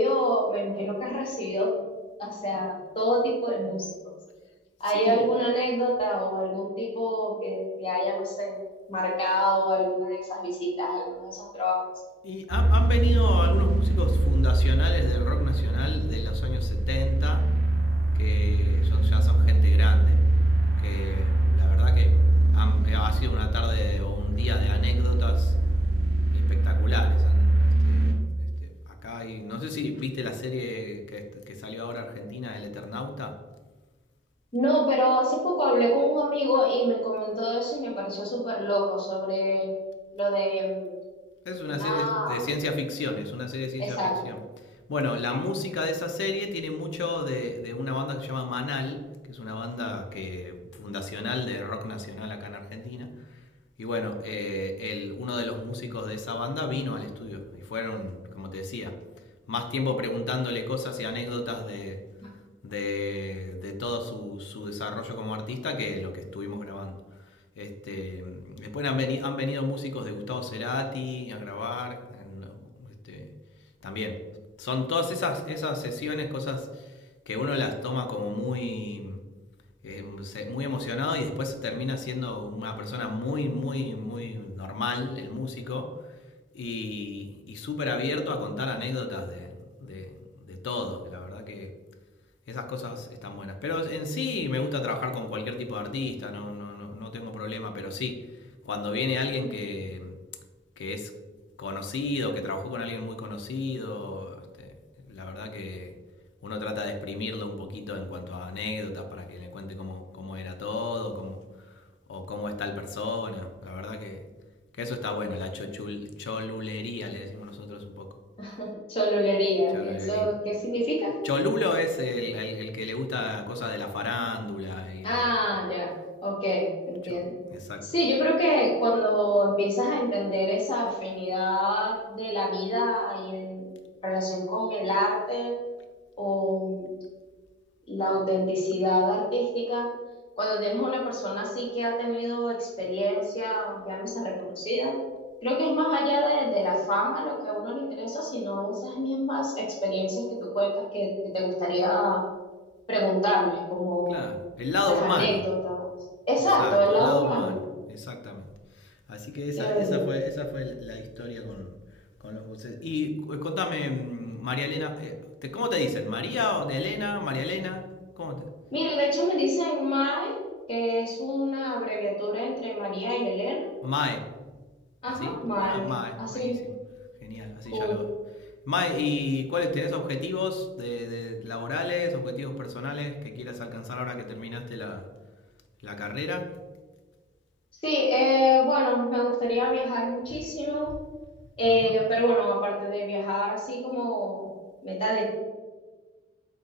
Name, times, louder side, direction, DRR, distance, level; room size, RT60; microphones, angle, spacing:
voice 1, 0.0-1.8 2.2-4.1 4.8-8.6 8.9-11.8 34.5-39.7 40.1-41.0 41.7-42.4 43.8-44.1 45.3-45.4 118.4-121.1 125.0-125.9 126.2-127.3 127.8-133.7 134.0-135.5 136.2-136.9 137.9-139.9 140.4-145.0 145.4-150.2 150.5-152.2 152.9-154.3 154.8-155.9 156.3-157.6 159.6-160.1 168.7-170.4 170.7-173.7 175.0-176.6 177.7-178.0 187.8-190.9 191.6-194.6 194.8-195.2, equal, 30° left, -3 dB, 0.7 m, -26 dB
voice 2, 4.9-5.3 12.2-17.4 18.1-20.2 20.8-22.3 22.5-25.5 26.3-33.3 41.5-44.4 44.9-49.0 49.3-53.1 53.8-58.9 59.5-62.0 62.6-67.0 67.6-73.3 73.8-74.2 74.6-76.8 77.3-79.2 79.8-85.9 86.5-90.1 90.4-91.7 92.5-98.1 98.6-100.2 100.8-101.1 101.6-104.7 105.1-105.9 106.4-111.4 112.1-114.2 114.8-118.1 119.7-120.3 121.2-125.3 127.1-127.2 127.5-127.8 154.1-155.4 156.4-157.6 157.9-158.5 159.1-161.7 162.2-165.1 165.4-167.8 168.2-168.5 173.8-174.2 175.1-176.7 177.2-178.1 178.7-185.0 185.8-186.4 190.3-190.4 191.6-192.0, left 3 dB, 85° left, 6 dB, 0.4 m, -32 dB
sound 1, 12.5-28.1, right 1 dB, 60° right, 0.6 m, -22 dB
3.8 x 2.7 x 3.8 m, 1.3 s
head